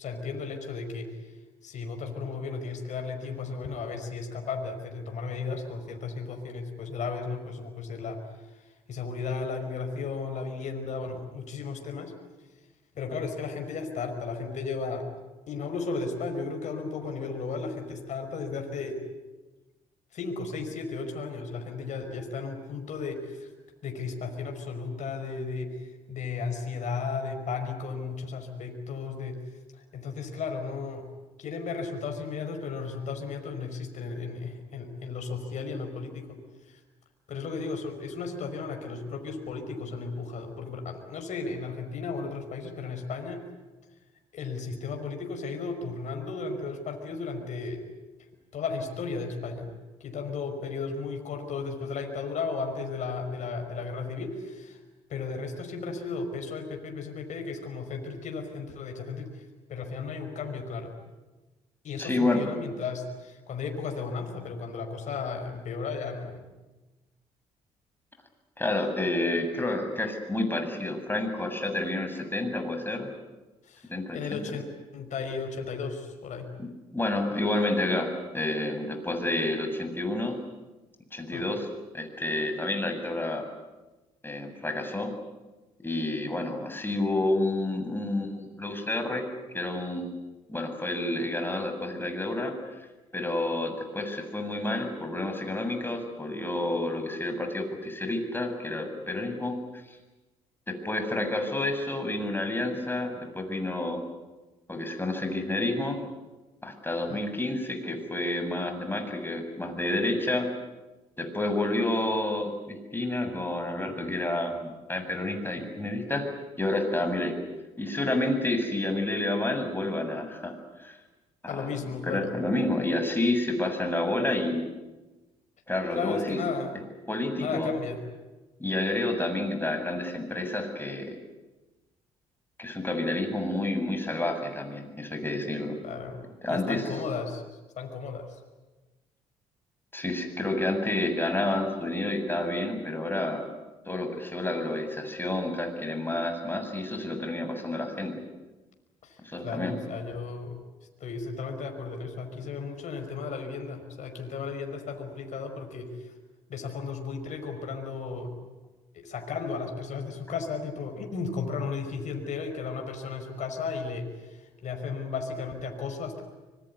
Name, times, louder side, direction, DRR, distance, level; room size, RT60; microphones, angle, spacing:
voice 1, 0.0-1.4 1.6-12.1 13.0-15.1 15.5-19.0 20.1-23.5 23.8-29.4 29.7-31.1 31.4-36.4 36.6-36.8 37.3-43.4 44.3-47.8 48.5-49.7 50.0-54.8 55.1-59.4 59.7-60.9 61.8-66.4 73.6-74.7 74.9-76.5 81.3-81.5 107.1-107.2 121.5-122.3 126.0-126.7 127.4-128.0 135.8-138.4 149.0-150.6 151.0-156.1 156.5-158.3 158.9-166.2, left 4 dB, 60° left, 4 dB, 5.4 m, -35 dB
voice 2, 62.0-62.4 68.6-73.1 73.9-74.4 76.6-76.7 76.9-80.3 81.1-81.7 81.9-83.4 84.2-85.1 85.8-89.2 89.5-90.1 90.5-92.5 93.1-99.6 99.9-100.0 100.7-104.0 104.7-106.0 106.6-110.5 111.2-116.3 116.6-117.3 117.8-120.5 120.8-121.0 121.4-121.7 122.0-124.7 125.7-126.4 127.1-127.7 128.6-131.1 132.6-135.7 136.4-136.8 139.9-143.5 143.9-148.1 149.2-149.7, left 2 dB, 15° left, 5 dB, 7.5 m, -29 dB
25.0 x 23.5 x 9.7 m, 1.1 s
supercardioid pair, 60°, 14 cm